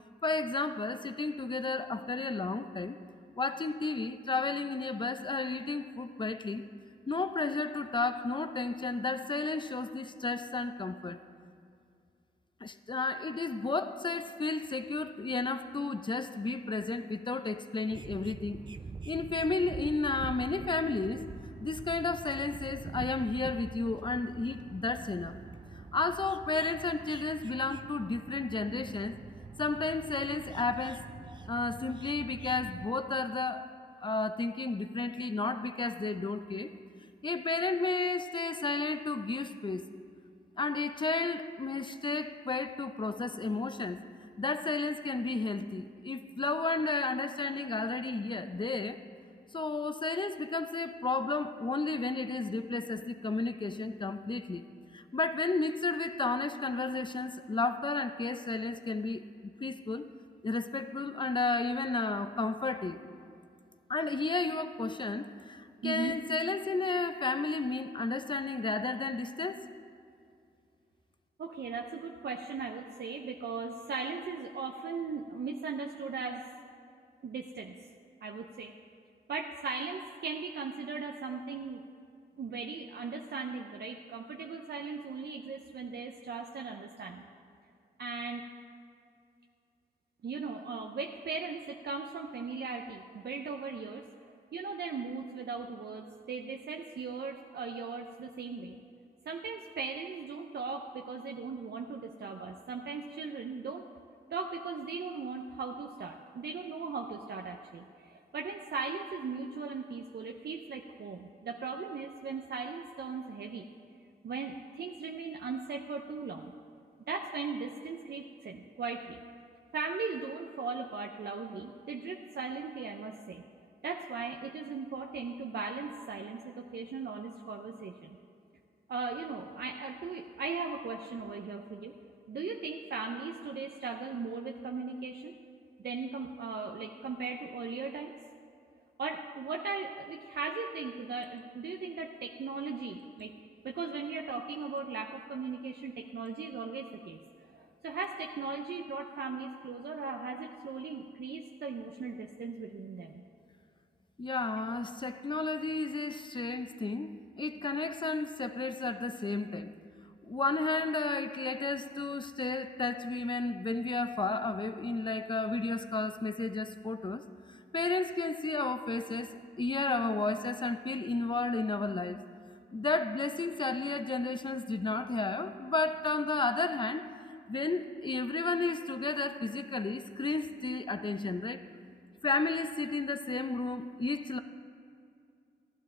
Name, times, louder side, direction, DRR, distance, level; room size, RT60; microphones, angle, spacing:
voice 1, 0.2-3.0 3.4-6.6 7.1-11.2 12.6-18.6 19.1-21.3 21.6-25.4 25.7-29.2 29.6-31.1 31.5-33.7 34.0-36.7 37.2-39.9 40.6-44.0 44.4-49.0 49.5-54.6 54.9-60.1 60.4-63.0 63.9-69.7 154.2-159.7 160.2-167.2 167.5-172.2 172.7-177.1 177.5-181.6 182.2-184.4, left 3 dB, 30° left, 10 dB, 0.6 m, -32 dB
sound 1, 17.9-32.9, right 4 dB, 30° right, 0.3 m, -45 dB
voice 2, 65.8-66.1 71.4-76.4 77.2-77.7 78.2-78.7 79.3-81.9 82.4-87.3 88.0-88.4 90.2-98.8 99.3-103.8 104.3-113.6 114.2-116.5 117.1-119.2 119.7-123.4 123.8-128.2 128.9-131.9 132.3-135.3 135.8-138.1 139.0-143.3 143.6-147.2 147.5-153.2, right 4 dB, 80° right, 3 dB, 0.6 m, -38 dB
15.5 x 11.0 x 3.8 m, 2.4 s
wide cardioid pair, 80°, 17 cm